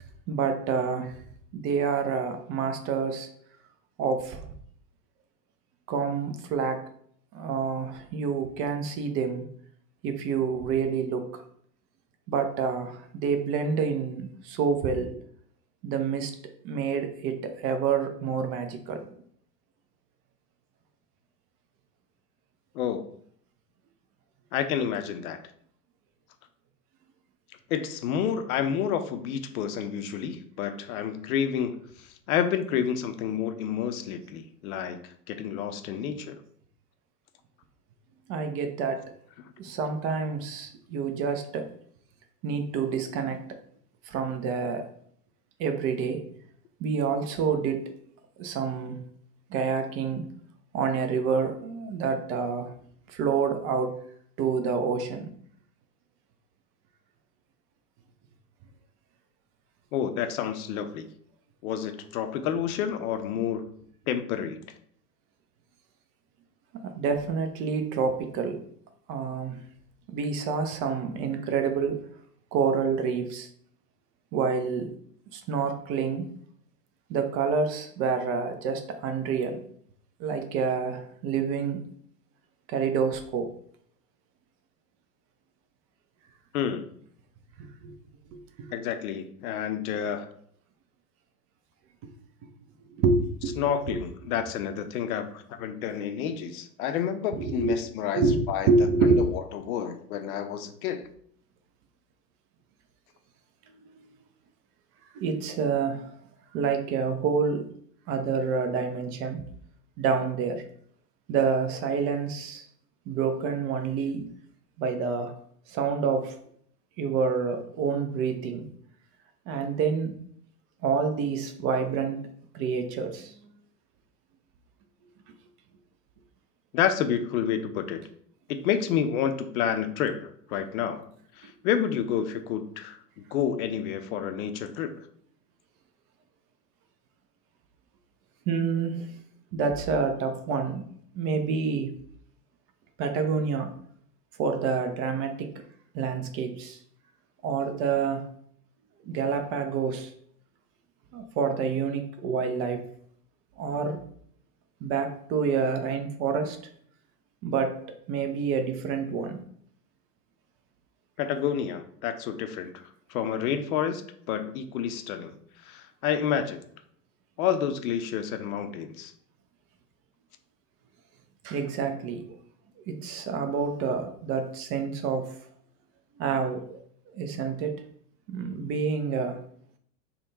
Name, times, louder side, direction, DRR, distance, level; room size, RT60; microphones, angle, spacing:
voice 1, 0.3-1.2 1.5-3.3 4.0-4.5 5.9-6.9 7.3-9.5 10.0-11.4 12.3-15.2 15.8-16.3 16.6-19.1 38.3-39.0 39.6-41.7 42.4-43.4 44.1-44.9 45.6-46.3 46.8-47.9 48.4-49.0 49.5-50.3 50.7-52.7 53.1-54.0 54.4-55.3 66.7-68.6 69.1-69.6 70.1-72.1 72.5-73.5 74.3-74.9 75.3-76.3 77.1-79.6 80.2-81.9 82.7-83.5 87.6-87.9 92.9-93.6 93.9-94.0 97.3-97.7 98.1-99.3 103.7-104.2 105.1-106.1 106.5-107.7 108.1-109.4 110.0-110.6 111.3-112.7 113.1-114.3 114.8-115.3 115.7-116.4 117.0-118.7 119.5-120.1 120.8-123.3 131.4-131.5 138.5-139.2 139.5-140.8 141.1-141.9 143.0-143.7 144.4-145.5 145.9-146.8 147.4-148.3 149.0-150.1 151.1-152.9 153.6-154.0 154.8-156.6 157.4-157.8 158.1-159.4 171.4-172.3 172.9-175.3 176.2-176.8 177.1-177.8 178.3-179.4, right 5 dB, 30° right, 7 dB, 0.5 m, -28 dB
voice 2, 22.7-23.1 24.5-25.4 27.7-35.0 35.3-36.4 39.4-39.5 59.9-61.1 61.6-63.6 64.1-64.6 86.5-86.9 88.7-90.3 93.6-98.7 99.0-101.1 126.7-128.0 128.5-131.1 131.4-135.0 161.2-162.8 163.1-164.0 164.3-165.3 165.6-166.7 167.4-169.1, left 8 dB, 60° left, 8 dB, 0.6 m, -29 dB
3.6 x 2.2 x 3.9 m, 0.62 s
hypercardioid pair, 95°, 50 cm